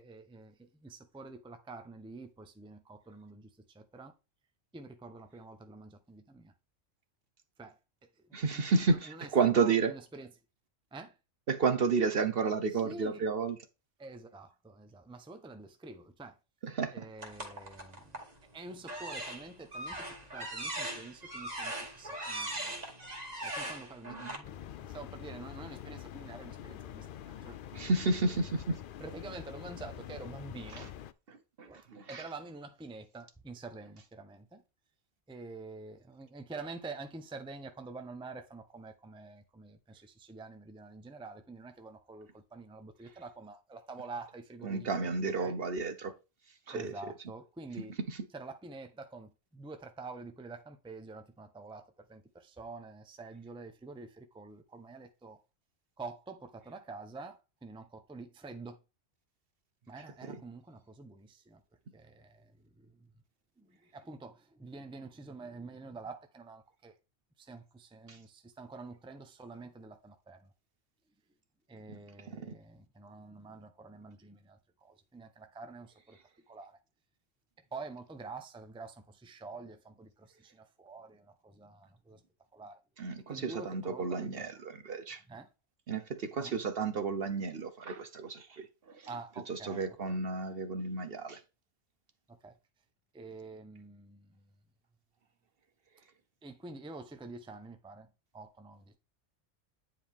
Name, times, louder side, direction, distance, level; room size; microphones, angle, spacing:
voice 1, 0.0-4.1 4.7-6.5 7.6-9.3 9.6-10.3 10.9-11.2 12.7-13.3 14.0-16.4 16.9-18.2 18.5-22.9 23.4-27.6 28.3-28.4 29.0-30.9 31.6-34.6 35.3-45.1 45.4-45.5 46.7-48.0 48.3-55.4 56.0-58.8 59.9-61.6 61.9-63.1 63.6-66.9 67.4-70.5 71.7-76.2 76.5-76.8 77.7-82.2 82.5-82.8 83.1-84.5 85.3-85.5 86.4-86.5 89.1-90.2 92.3-92.6 93.1-94.5 96.4-99.0, right 3 dB, 5° right, 0.6 m, -47 dB
voice 2, 8.3-9.9 11.5-13.6 16.6-17.1 27.7-28.8 30.7-30.9 31.3-32.2 44.6-46.1 46.7-46.9 48.1-48.2 60.3-60.4 68.1-68.2 72.3-72.5 83.0-85.2 85.9-89.1 89.5-91.4, right 4 dB, 55° right, 0.9 m, -31 dB
sound 1, 17.2-18.3 18.8-24.4, right 1 dB, 35° right, 1.6 m, -40 dB
sound 2, 24.4-31.1, left 10 dB, 60° left, 0.5 m, -46 dB
9.4 x 4.7 x 3.5 m
omnidirectional pair, 1.3 m